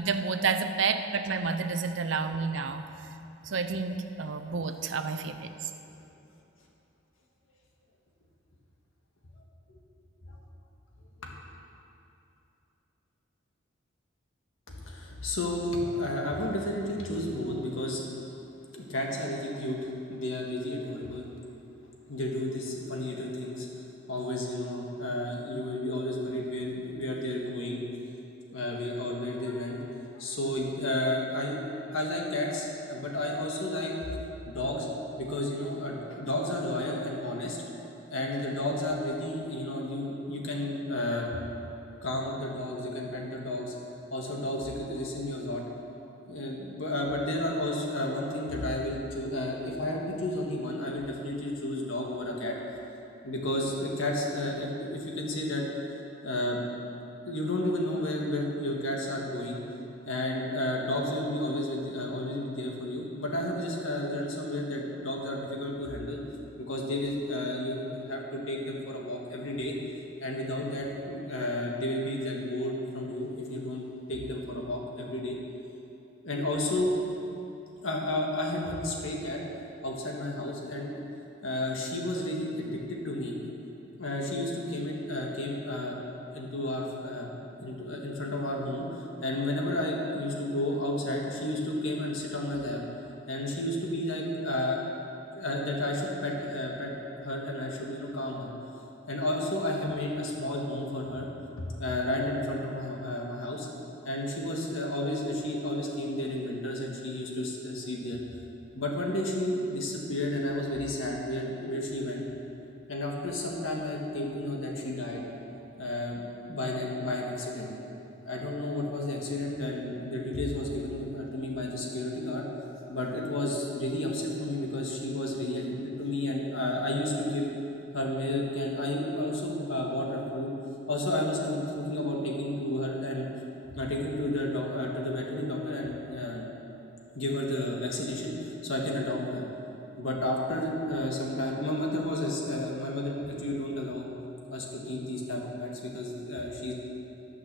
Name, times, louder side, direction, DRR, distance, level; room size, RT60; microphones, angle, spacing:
voice 1, 0.0-2.8 3.4-5.7, right 5 dB, 70° right, 8 dB, 0.6 m, -30 dB
voice 2, 14.7-18.0 18.7-21.3 22.1-23.7 24.1-27.9 28.5-34.1 34.4-34.9 35.2-37.6 38.1-41.3 42.0-43.7 44.1-45.6 46.2-52.5 53.2-56.0 56.2-56.6 57.2-59.6 60.1-66.2 66.7-69.7 70.2-73.8 74.1-75.4 76.2-77.0 77.8-79.4 79.8-80.9 81.4-83.4 84.0-86.0 86.3-92.8 93.3-94.8 95.3-96.9 97.2-98.5 99.1-101.3 101.6-103.7 104.0-108.2 108.7-112.2 112.9-115.2 115.8-116.2 116.5-117.7 118.2-122.5 122.9-127.5 127.9-130.5 130.9-133.2 133.7-136.5 137.1-139.4 140.0-144.1 144.5-146.7, left 1 dB, 85° left, -1 dB, 1.6 m, -32 dB
12.0 x 6.1 x 6.8 m, 2.8 s
head